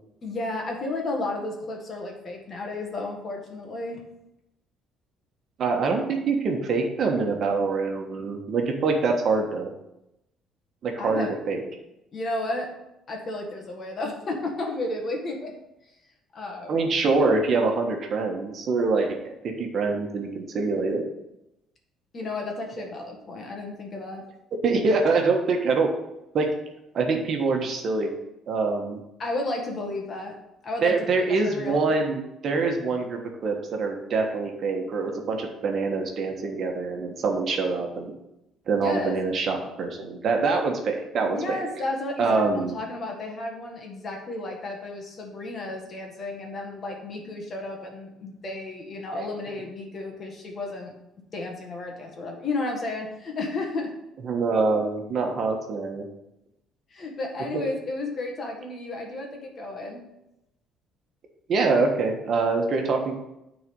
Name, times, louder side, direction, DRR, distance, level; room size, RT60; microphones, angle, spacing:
voice 1, 0.2-4.0 11.0-11.3 12.1-12.7 13.1-15.5 16.3-16.8 22.1-24.2 29.2-30.4 30.6-31.8 38.8-39.1 41.3-50.9 51.3-53.9 56.9-60.0, left 2 dB, 40° left, 1 dB, 1.8 m, -32 dB
voice 2, 5.6-9.7 10.8-11.6 16.7-19.2 19.4-21.0 24.6-25.9 26.3-26.5 26.9-28.1 28.5-29.0 30.8-38.1 38.7-41.6 42.2-42.8 54.2-56.0 57.5-57.6 61.5-63.1, right 4 dB, 50° right, 2 dB, 1.4 m, -25 dB
9.4 x 4.2 x 5.4 m, 0.88 s
cardioid pair, 130°, 0 cm